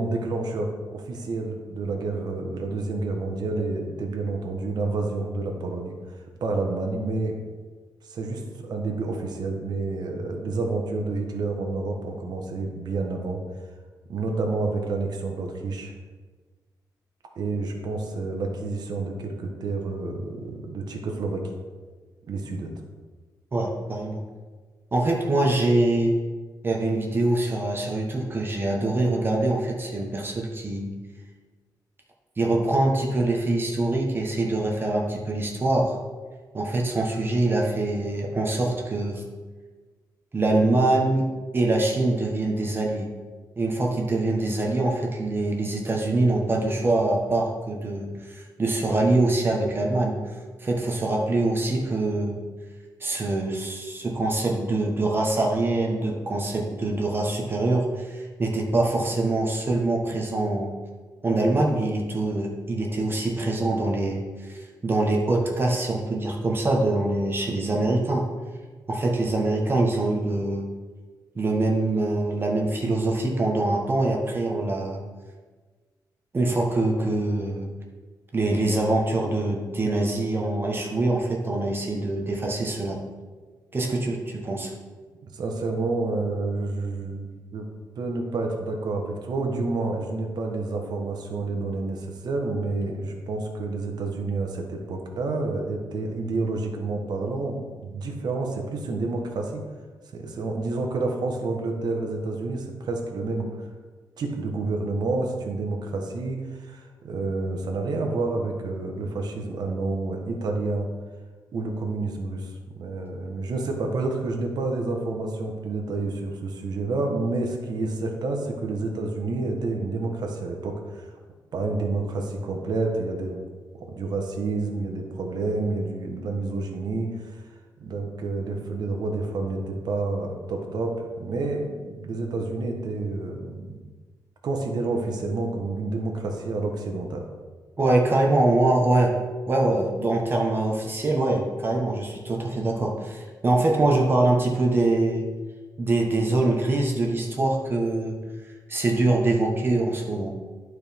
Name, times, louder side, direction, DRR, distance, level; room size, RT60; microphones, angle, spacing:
voice 1, 0.0-5.9 6.4-7.4 8.1-13.4 14.1-15.9 17.4-21.4 22.3-22.7 85.3-87.7 87.9-99.6 100.1-103.5 104.2-110.9 111.5-112.5 112.8-121.1 121.5-123.4 123.8-127.4 127.8-133.8 134.4-137.2, right 3 dB, 65° right, 2 dB, 1.3 m, -29 dB
voice 2, 23.5-24.2 24.9-26.1 26.6-30.9 32.4-36.0 36.5-39.2 40.3-43.1 43.6-50.2 50.6-52.4 53.0-60.7 61.2-68.2 68.9-70.7 71.3-75.0 76.3-77.7 78.3-83.0 83.7-84.7 137.8-139.1 139.5-145.2 145.8-148.2 148.7-150.3, right 2 dB, 30° right, 0 dB, 1.2 m, -24 dB
11.5 x 4.7 x 3.5 m, 1.4 s
cardioid pair, 115°, 8 cm